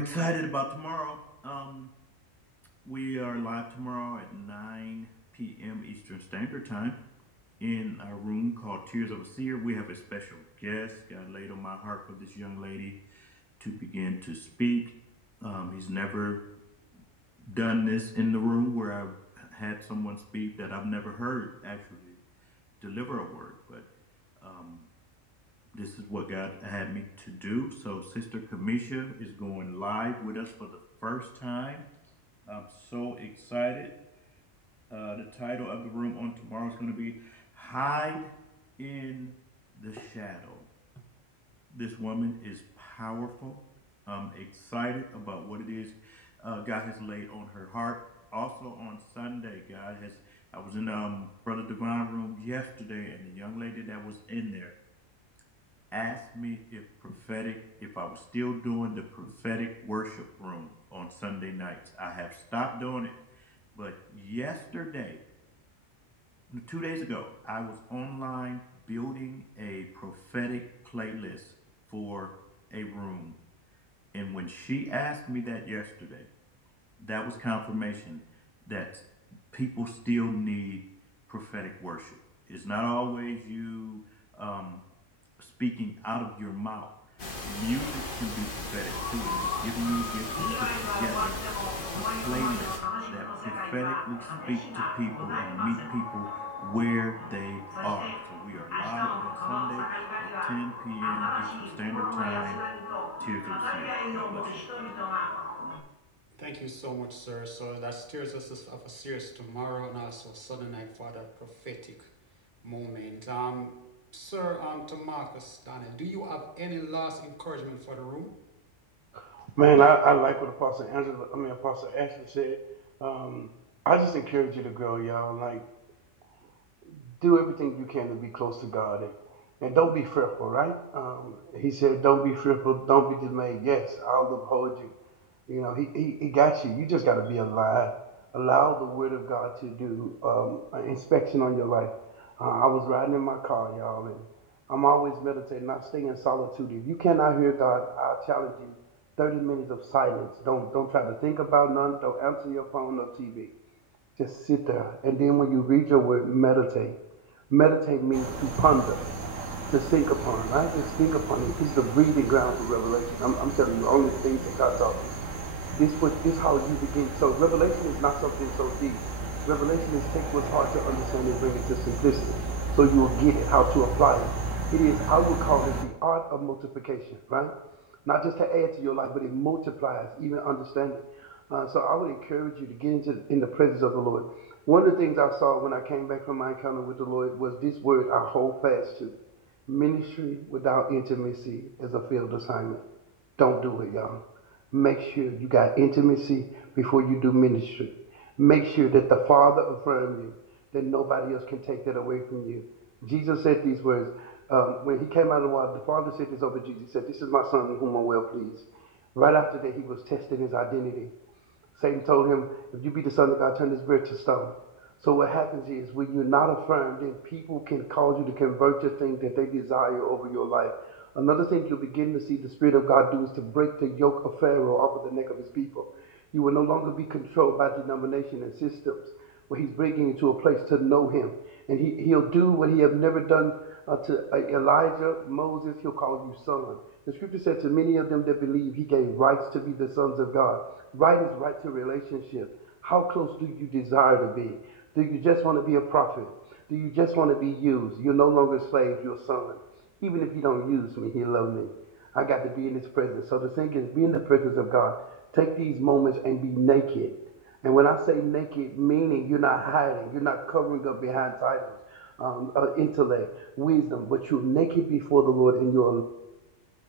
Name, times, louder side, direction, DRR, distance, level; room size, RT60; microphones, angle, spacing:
voice 1, 0.0-1.9 2.8-7.0 7.6-14.9 15.4-16.4 16.9-17.0 17.5-22.2 22.8-23.8 24.4-24.9 25.7-31.8 32.5-33.9 34.9-38.3 38.8-39.3 39.7-40.6 41.7-43.6 44.1-48.0 48.3-54.7 55.9-63.5 63.7-65.2 66.5-68.6 68.9-71.5 71.9-72.3 72.7-73.4 74.1-76.3 77.0-78.2 78.7-79.0 79.5-80.8 81.3-82.2 82.5-84.0 84.4-84.8 85.4-86.9 87.4-91.4 91.9-102.6 103.2-104.5, equal, ahead, 1 dB, 1.3 m, -35 dB
sound 1, 87.2-92.8, left 2 dB, 40° left, 1.9 m, -37 dB
sound 2, 87.8-105.8, left 3 dB, 75° left, 1.7 m, -34 dB
voice 2, 106.4-112.1 112.6-113.7 114.1-118.3, right 3 dB, 40° right, 3 dB, 1.6 m, -37 dB
voice 3, 119.1-122.6 123.0-123.5 123.9-125.6 127.2-129.1 129.6-134.9 135.5-137.9 138.3-141.9 142.2-144.2 144.7-148.7 149.2-153.5 154.2-156.9 157.5-159.0 159.7-165.1 165.7-169.0 169.5-172.4 172.7-174.3 174.7-176.6 176.8-177.5 178.1-184.2 184.7-189.1 189.7-192.8 193.4-194.2 194.7-200.3 200.7-202.6 203.0-208.5 209.2-211.1 211.8-214.5 215.0-224.1 224.4-225.8 226.3-229.0 229.5-231.3 231.7-236.8 237.1-240.6 240.9-242.5 242.8-244.5 245.0-246.3 246.7-249.6 250.0-251.7 252.1-254.9 255.3-257.1 257.6-266.0, right 7 dB, 55° right, 7 dB, 0.8 m, -25 dB
sound 3, 158.1-175.9, right 2 dB, 75° right, 1.5 m, -33 dB
16.0 x 5.9 x 3.4 m, 1.0 s
omnidirectional pair, 1.4 m